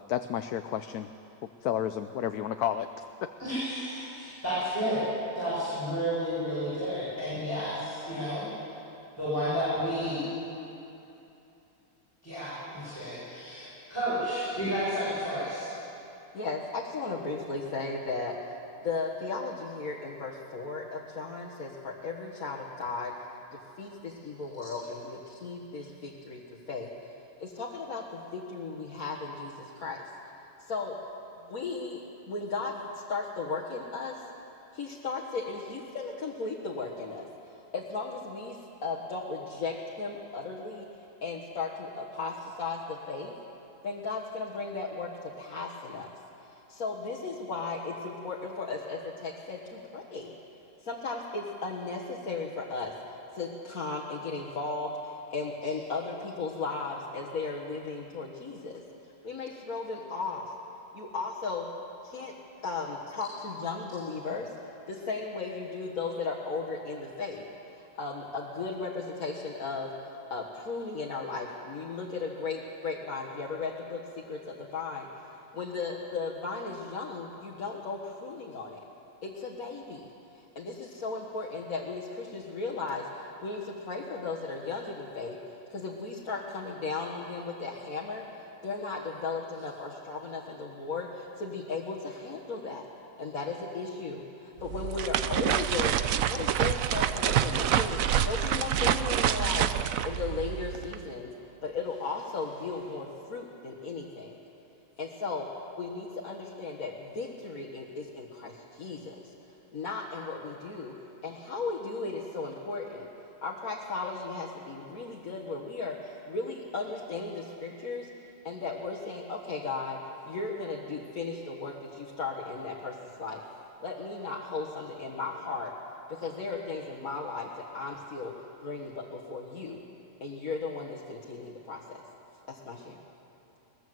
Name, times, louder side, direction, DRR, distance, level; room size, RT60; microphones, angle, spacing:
voice 1, 0.1-1.1 1.6-3.1, left 10 dB, 85° left, 9 dB, 1.2 m, -31 dB
voice 2, 3.4-5.0 5.4-8.5 9.2-10.2 12.2-13.6 13.9-15.7, equal, 10° left, -11 dB, 7.2 m, -31 dB
voice 3, 16.3-18.6 18.8-23.1 23.5-26.9 27.4-30.0 30.7-31.0 31.5-34.2 34.7-37.3 37.7-40.9 41.2-43.3 43.8-46.1 46.4-50.3 50.8-58.8 59.2-60.5 60.9-61.7 62.0-62.3 62.6-64.5 64.9-67.5 67.8-74.0 74.3-75.1 75.5-78.8 79.2-80.1 80.6-92.8 93.2-99.7 100.0-101.3 101.6-104.4 105.0-105.5 105.8-109.3 109.7-110.9 111.2-113.1 113.4-118.1 118.4-120.0 120.2-123.4 123.8-125.7 126.2-128.3 128.6-129.8 130.2-132.0 132.5-133.0, left 4 dB, 70° left, -3 dB, 2.0 m, -36 dB
sound 1, 94.6-101.0, right 10 dB, 70° right, 1.0 m, -27 dB
21.5 x 19.5 x 7.8 m, 2.9 s
omnidirectional pair, 1.6 m